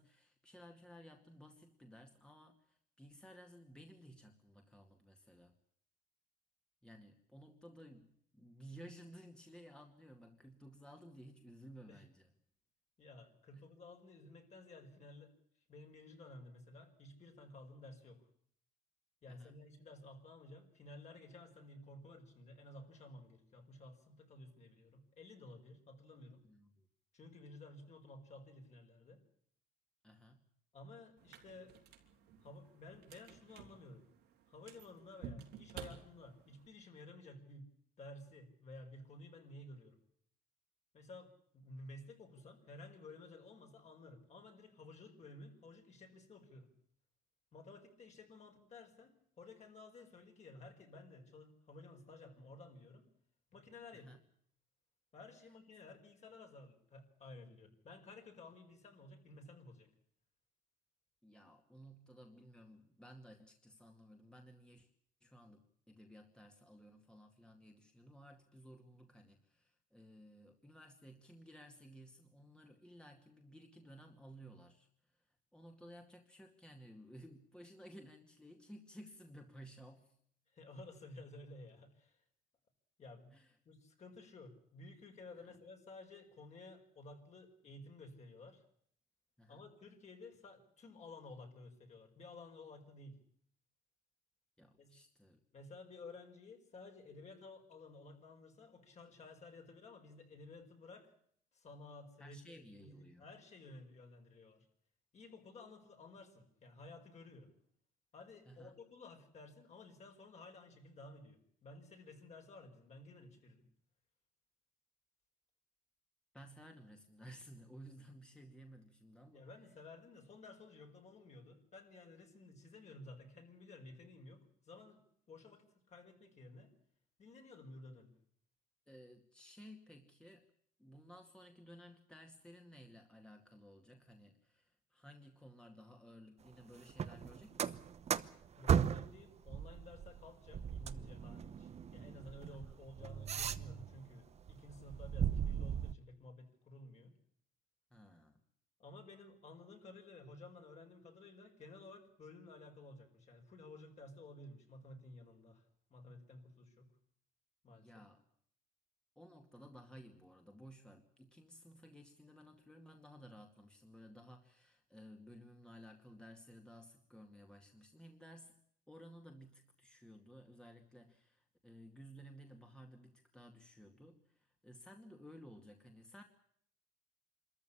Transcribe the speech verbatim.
Bir şeyler bir şeyler yaptım. Basit bir ders ama bilgisayar dersi benim de hiç aklımda kalmadı mesela. Yani o noktada bir yaşadığın çileyi anlıyorum. Ben kırk dokuz aldım diye hiç üzülme bence. Ya kırk dokuz aldığında üzülmekten ziyade finalde benim birinci dönemde mesela hiçbir tane kaldığım ders yok. Yani seneden hiçbir ders atlamayacağım. Finaller geçemezsem diye bir korku var içinde. En az altmış almam gerekiyor. altmış altı sınıfta kalıyorsun diye biliyorum. elli de olabilir. Hatırlamıyorum. Çünkü birinci dönem hiçbir notum altmış altı idi finallerde. Aha. Ama işte hava, ben, ben şunu anlamıyorum. Havalimanında veya iş hayatında hiçbir işime yaramayacak bir dersi veya bir konuyu ben niye görüyorum? Mesela meslek okusam herhangi bir bölüm özel olmasa anlarım. Ama ben direkt havacılık bölümü, havacılık işletmesini okuyorum. Matematikte işletme mantık dersen hoca kendi ağzıyla söyledi ki herkes ben de çalış, havalimanı staj yaptım oradan biliyorum. Makineler yapıyor. Aha. Her şey makineler, bilgisayarlar ayrılıyor. Ben karekök almayı bilsem ne olacak, bilmesem ne olacak? Ya o noktada bilmiyorum. Ben de açıkçası anlamıyordum. Ben de niye şu anda edebiyat dersi alıyorum falan filan diye düşünüyordum. O artık bir zorunluluk hani. Ee, üniversiteye kim girerse girsin onları illaki bir, bir iki dönem alıyorlar. O noktada yapacak bir şey yok yani. Başına gelen çileyi çekeceksin be paşam. Orası biraz öyle ya. Ya bu sıkıntı şu. Büyük ülkelerde mesela sadece konuya odaklı eğitim gösteriyorlar. Aha. Ama Türkiye'de sa- tüm alana odaklı gösteriyorlar. Bir alana odaklı değil. Ya Mes- işte Mesela bir öğrenciyi sadece edebiyat al- alanına odaklandırsa o kişi şaheser yatabilir ama bizde edebiyatı bırak sanat, her şeye resim, mi müzik, yayılıyor? her şey yönel- yönlendiriliyorlar. İlkokulda anlatıl anlarsın. Yani hayatı görüyor. Hadi Aha. ortaokulda hafif dersin ama liseden sonra da hala aynı şekilde devam ediyor. Ben lisede resim dersi vardı bizim. Ben girmedim hiçbirine. Ben severdim resim dersini. O yüzden bir şey diyemedim şimdi Ya ama. ben de severdim de son ders olunca yoklama alınmıyordu. Ben de yani resimde çizemiyorum zaten. Kendim biliyorum yeteneğim yok. Zaman boşa vakit kaybetmek yerine dinleniyordum yurda dönüp. Ee, şey peki bundan sonraki dönemki derslerin neyle alakalı olacak? Hani hangi konular daha ağırlıklı yine böyle şeyler görecek misin? Benim öğrendiğim online dersler kalkacak İngilizce hariç. Yani en azından öyle ol- olacağını düşünüyorum. Çünkü ikinci sınıflar biraz kibirli olduğu için pek muhabbet kurulmuyor. Ha. Ama benim anladığım kadarıyla ve hocamdan öğrendiğim kadarıyla genel olarak bölümle alakalı olacakmış. Yani full havacılık dersi olabilirmiş matematiğin yanında. Matematikten kurtuluş yok maalesef. Ya o noktada daha iyi bu arada. Boş ver. İkinci sınıfa geçtiğinde ben hatırlıyorum ben daha da rahatlamıştım. Böyle daha e, bölümümle alakalı dersleri daha sık görmeye başlamıştım. Hem ders oranı da bir tık düşüyordu. Özellikle e, güz döneminde de baharda bir tık daha düşüyordu. E, sende de öyle olacak. Hani sen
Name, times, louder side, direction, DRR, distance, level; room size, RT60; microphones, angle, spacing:
voice 1, 0.0-5.5 6.8-12.3 19.3-19.6 26.4-26.9 30.0-30.5 53.9-54.2 61.2-64.9 65.2-80.2 83.3-83.6 85.4-85.6 89.4-89.7 94.6-95.4 102.2-103.3 108.5-108.8 116.3-119.5 128.9-130.5 130.8-137.8 142.5-142.8 147.9-148.4 157.7-158.2 159.2-168.5 168.9-176.2, equal, 5° left, 3 dB, 2.3 m, -57 dB
voice 2, 13.0-15.3 15.7-18.2 19.2-26.4 27.1-29.2 30.7-31.7 32.4-34.1 34.5-40.0 40.9-46.7 47.5-53.1 53.5-54.2 55.1-59.9 80.5-82.2 83.0-83.4 83.7-88.6 89.5-93.2 94.8-95.0 95.5-101.1 101.5-104.7 105.1-107.5 108.1-113.7 119.3-125.0 125.3-126.7 127.2-128.1 138.6-147.2 148.8-155.6 155.9-156.9 157.6-157.9, left 2 dB, 40° left, 4 dB, 5.1 m, -55 dB
sound 1, 31.2-36.7, right 7 dB, 90° right, 3.5 m, -53 dB
sound 2, 136.9-139.2 139.5-144.0 144.4-145.9, right 8 dB, 40° right, 0.9 m, -37 dB
25.5 x 14.0 x 10.0 m, 0.65 s
cardioid pair, 110°, 17 cm